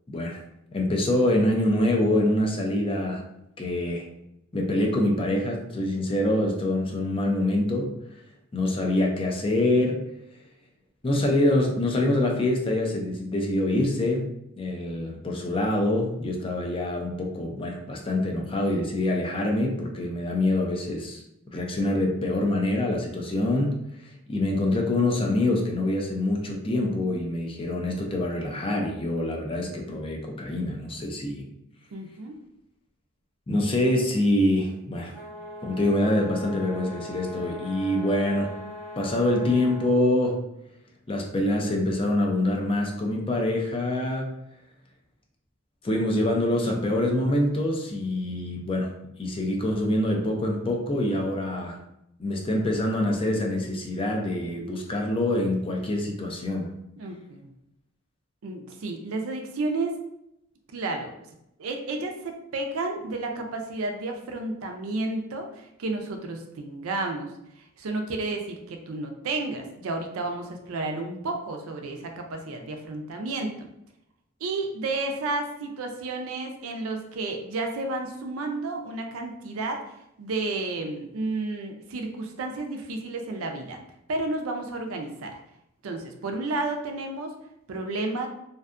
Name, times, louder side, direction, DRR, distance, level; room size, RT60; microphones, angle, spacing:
voice 1, 0.1-0.4 0.7-3.2 3.6-4.1 4.5-7.9 8.5-10.1 11.0-14.3 14.6-21.2 21.5-23.8 24.3-31.4 33.5-35.1 35.6-38.5 39.0-40.4 41.1-44.3 45.8-48.9 49.2-51.8 52.2-56.7, left 1 dB, 25° left, 0 dB, 0.4 m, -25 dB
voice 2, 31.9-32.4 57.0-57.5 58.4-60.0 60.7-61.1 61.6-67.3 67.8-73.7 74.4-79.8 80.2-83.8 84.1-85.4 85.8-87.3 87.7-88.3, right 2 dB, 70° right, 4 dB, 0.4 m, -31 dB
sound 1, 35.1-40.0, left 1 dB, 10° left, 1.4 m, -40 dB
2.6 x 2.2 x 2.4 m, 0.82 s
head